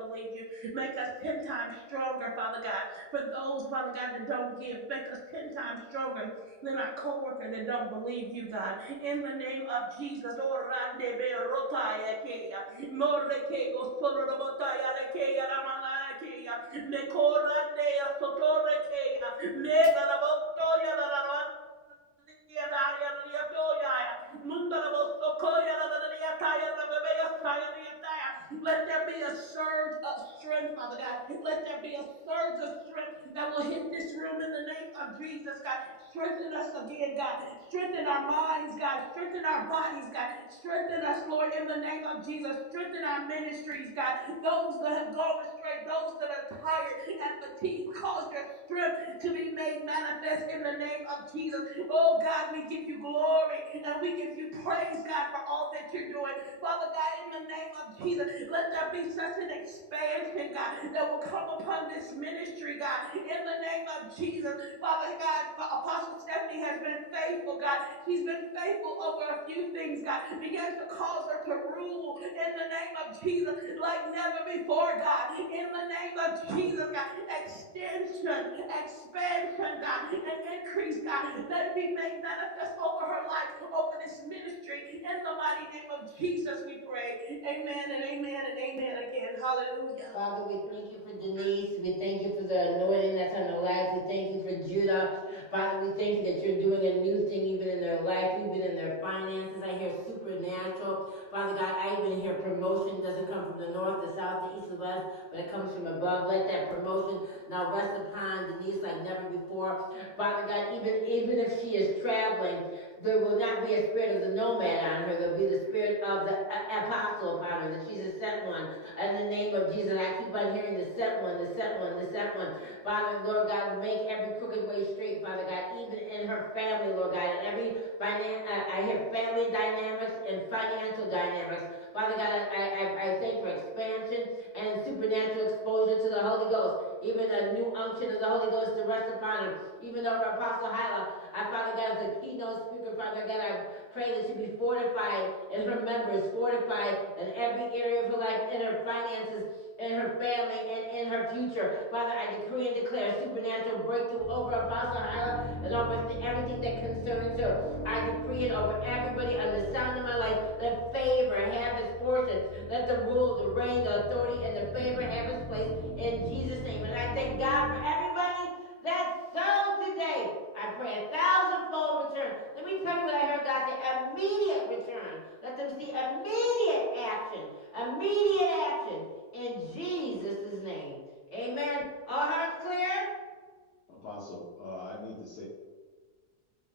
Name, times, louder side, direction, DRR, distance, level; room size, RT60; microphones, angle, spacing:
voice 1, 0.0-21.5 22.5-90.2 91.4-91.5, right 2 dB, 65° right, -4 dB, 0.8 m, -32 dB
voice 2, 90.1-131.6 131.9-136.7 137.0-139.5 139.8-149.4 149.8-157.5 157.8-165.7 165.9-168.5 168.8-169.1 169.3-170.3 170.5-177.5 177.7-179.0 179.3-181.0 181.3-183.1, equal, 45° left, -7 dB, 1.6 m, -31 dB
sound 1, 154.2-167.8, left 2 dB, 25° right, 0.5 m, -40 dB
voice 3, 183.9-185.5, left 2 dB, 75° left, -7 dB, 1.3 m, -42 dB
4.7 x 2.1 x 3.2 m, 1.4 s
omnidirectional pair, 1.7 m